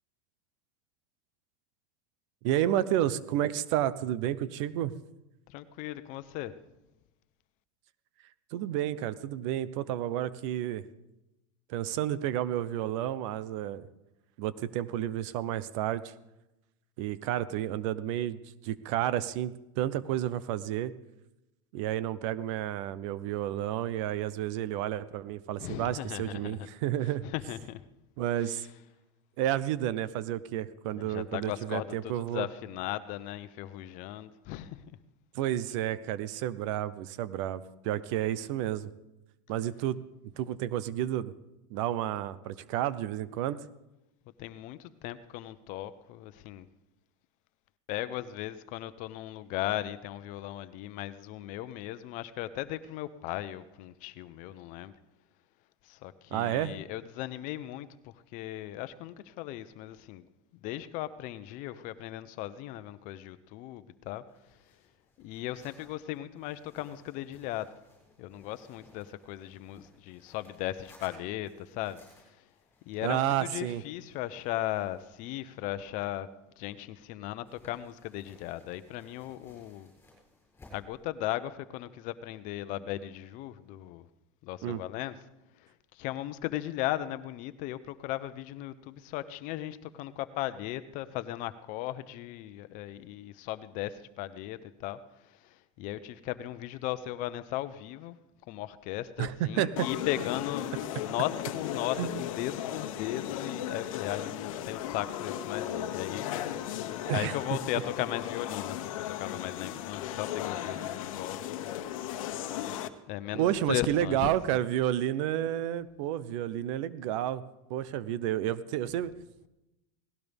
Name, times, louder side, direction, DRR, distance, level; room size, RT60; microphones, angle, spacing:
voice 1, 2.4-4.9 8.5-10.8 11.7-13.9 14.4-16.1 17.0-20.9 21.7-27.2 28.2-28.7 29.4-32.5 35.3-38.9 39.5-40.0 40.4-41.3 41.7-43.6 56.3-56.7 73.0-73.8 84.6-84.8 99.2-99.9 102.0-102.2 107.1-107.3 110.8-110.9 113.3-117.4 117.7-119.1, right 12 dB, 65° right, 16 dB, 0.9 m, -31 dB
voice 2, 5.5-6.5 25.6-26.7 27.2-27.8 30.9-34.8 44.4-46.7 47.9-54.9 55.9-60.3 60.6-64.2 65.2-67.7 68.2-72.0 72.9-76.3 76.6-79.9 80.7-84.1 84.4-85.2 85.9-95.0 95.3-95.4 95.8-98.2 98.5-106.3 106.5-106.8 107.1-111.7 112.0-112.6 113.1-114.3, left 14 dB, 50° left, 13 dB, 0.9 m, -37 dB
sound 1, 64.3-76.9 77.4-81.0, left 2 dB, 10° left, 7.2 m, -60 dB
sound 2, 99.8-112.9, left 11 dB, 80° left, 1.1 m, -36 dB
19.0 x 16.0 x 3.6 m, 0.95 s
supercardioid pair, 130°, 17 cm